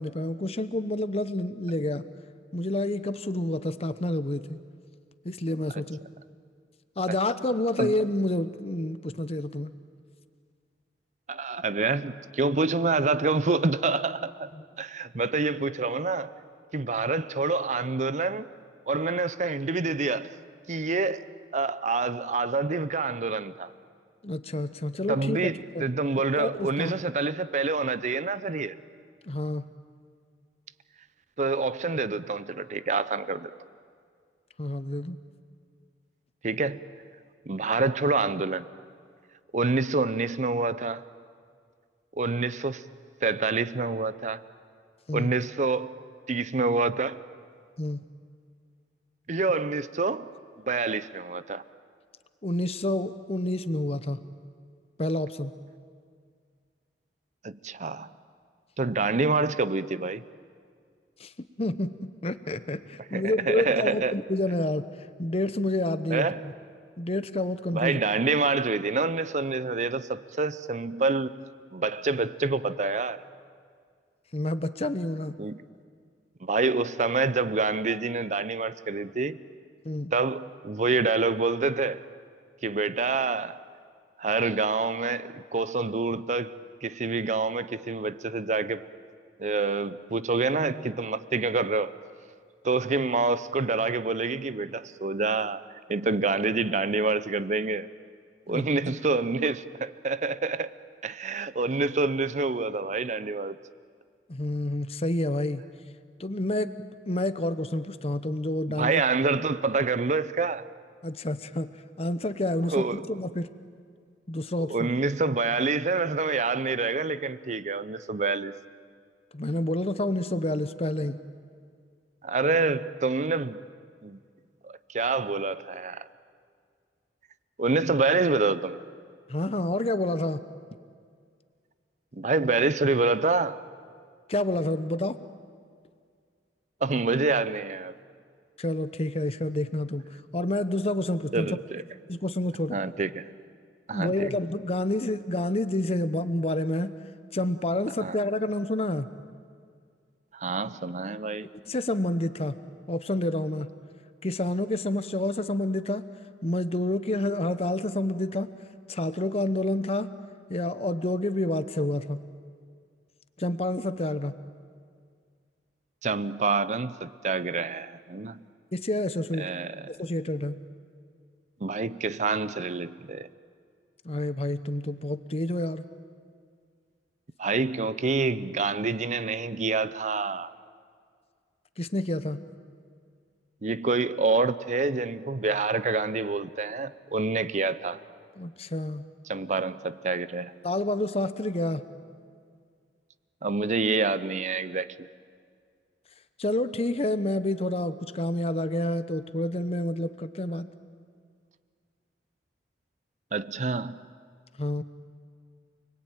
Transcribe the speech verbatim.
दे पाया, क्वेश्चन को मतलब गलत ले गया, मुझे लगा ये कब शुरू हुआ था, स्थापना कब हुई थी, इसलिए मैं सोचा अच्छा आजाद कब हुआ था, ये मुझे पूछना चाहिए था तुम्हें। अरे यार क्यों पूछूं मैं आजाद कब हुआ था? मैं तो ये पूछ रहा हूँ ना कि भारत छोड़ो आंदोलन, और मैंने उसका हिंट भी दे दिया कि ये आ, आज, आजादी का आंदोलन था। अच्छा अच्छा चलो तब ठीक भी है, तुम बोल रहे हो उन्नीस सौ सैतालीस से पहले होना चाहिए ना फिर ये। हाँ तो ऑप्शन दे देता हूँ, चलो ठीक है आसान कर देता हूँ। हाँ दे दो। ठीक है, भारत छोड़ो आंदोलन उन्नीस सौ उन्नीस में हुआ था, उन्नीस सौ सैतालीस में हुआ था, उन्नीस सौ तीस में हुआ था, या उन्नीस सौ बयालीस में हुआ था। उन्नीस सौ उन्नीस में हुआ था, पहला ऑप्शन। अच्छा तो डांडी मार्च कब हुई थी भाई? डेट्स मुझे याद नहीं है, डेट्स का बहुत कंफ्यूजन भाई। डांडी मार्च हुई थी ना उन्नीस सौ उन्नीस में, ये तो सबसे सिंपल बच्चे बच्चे को पता है यार। मैं बच्चा नहीं हूं ना भाई, उस समय जब गांधी जी ने दांडी मार्च करी थी तब वो ये डायलॉग बोलते थे कि बेटा हर गांव में कोसों दूर तक किसी भी गांव में किसी भी बच्चे से जाके पूछोगे ना कि तुम मस्ती क्यों कर रहे हो, तो उसकी माँ उसको डरा के बोलेगी कि बेटा सो जा, नहीं तो गांधी जी डांडी मार्च कर देंगे। उन्नीस सौ उन्नीस उन्नीस सौ उन्नीस में हुआ था भाई डांडी मार्च। हम्म सही है भाई। तो मैं मैं एक और क्वेश्चन पूछता हूँ, तुम जो भाई आंसर तो पता कर लो इसका। अच्छा अच्छा आंसर क्या है? उन्नीस सौ फिर दूसरा ऑप्शन उन्नीस सौ बयालीस है, वैसे तो मैं याद नहीं रहेगा लेकिन ठीक है उन्नीस सौ बयालीस। तो मैंने बोला तो था उन्नीस सौ बयालीस पहले ही। अरे तुमने क्या बोला था यार? उन्नीस सौ बयालीस बताओ तुम। हाँ हाँ और क्या बोला था भाई? बयालीस थोड़ी बोला था। क्या बोला था बताओ? मुझे याद नहीं है यार। चलो ठीक है इसका देखना तुम। और मैं दूसरा क्वेश्चन पूछता हूँ, इस क्वेश्चन को छोड़। हाँ ठीक है। हाँ, वही मतलब गांधी से गांधी जी से बारे में, चंपारण सत्याग्रह का नाम सुना है? हाँ सुना है भाई। किससे संबंधित था? ऑप्शन दे रहा हूँ मैं। किसानों की समस्याओं से संबंधित था, मजदूरों की हड़ताल से संबंधित था, छात्रों का आंदोलन था, या औद्योगिक विवाद से हुआ था? चंपारण सत्याग्रह। चंपारण सत्याग्रह है ना, इससे एसोसिएटेड है भाई, किसान से रिलेटेड है। अरे भाई तुम तो बहुत तेज हो यार भाई, क्योंकि गांधी जी ने नहीं किया था। किसने किया था? ये कोई और थे जिनको बिहार का गांधी बोलते हैं, उनने किया था। अच्छा चंपारण सत्याग्रह। लाल बहादुर शास्त्री क्या? अब मुझे ये याद नहीं है एग्जैक्टली। चलो ठीक है, मैं भी थोड़ा कुछ काम याद आ गया है, तो थोड़े दिन में मतलब करते हैं बात। अच्छा हाँ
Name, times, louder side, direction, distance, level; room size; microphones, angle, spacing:
voice 1, 0.0-2.1 2.5-4.6 5.2-6.0 7.0-9.7 24.2-25.5 25.7-25.9 26.3-27.0 29.2-29.7 34.6-35.2 45.1-45.3 47.8-48.0 52.4-54.2 55.0-55.5 61.2-61.3 61.6-64.9 65.2-66.5 67.0-68.0 74.3-75.4 79.8-80.1 98.5-98.7 104.3-105.6 106.2-106.7 107.1-109.0 111.0-111.7 112.0-113.5 114.3-114.9 119.3-121.2 129.3-130.4 134.3-135.2 138.6-141.5 142.1-142.8 143.9-146.9 147.3-149.1 151.7-152.6 152.9-153.7 154.2-156.1 156.4-158.5 158.9-160.1 160.5-162.2 163.4-164.4 168.7-169.5 169.9-170.6 174.0-175.9 181.8-182.4 188.4-189.1 190.6-191.8 196.4-200.7 204.6-204.8, left 1 dB, 35° left, 0.9 m, -29 dB
voice 2, 11.3-14.5 14.8-16.3 16.7-18.5 18.9-20.4 20.7-21.3 21.5-23.7 25.1-28.8 31.4-33.5 36.4-36.8 37.5-38.7 39.5-41.0 42.2-42.8 43.2-44.4 45.1-45.9 46.3-47.2 49.3-50.3 50.7-51.6 57.4-58.1 58.8-60.2 63.1-64.1 66.1-66.4 67.7-71.4 71.7-73.2 75.4-75.6 76.4-79.4 80.1-82.0 82.6-83.6 84.2-86.5 86.8-88.8 89.4-91.9 92.6-95.6 95.9-97.9 98.5-100.7 101.0-103.6 108.8-110.7 112.7-113.1 114.6-118.5 122.2-123.6 124.0-124.2 124.6-126.1 127.6-128.8 132.1-133.6 136.8-137.9 141.3-141.8 142.7-143.2 143.9-144.3 148.0-148.2 150.3-151.5 166.0-168.4 169.4-169.8 171.6-173.3 177.4-180.5 183.6-188.0 189.3-190.5 193.4-195.1 203.3-204.0, right 3 dB, 45° right, 0.7 m, -27 dB
29.0 x 21.0 x 9.1 m
head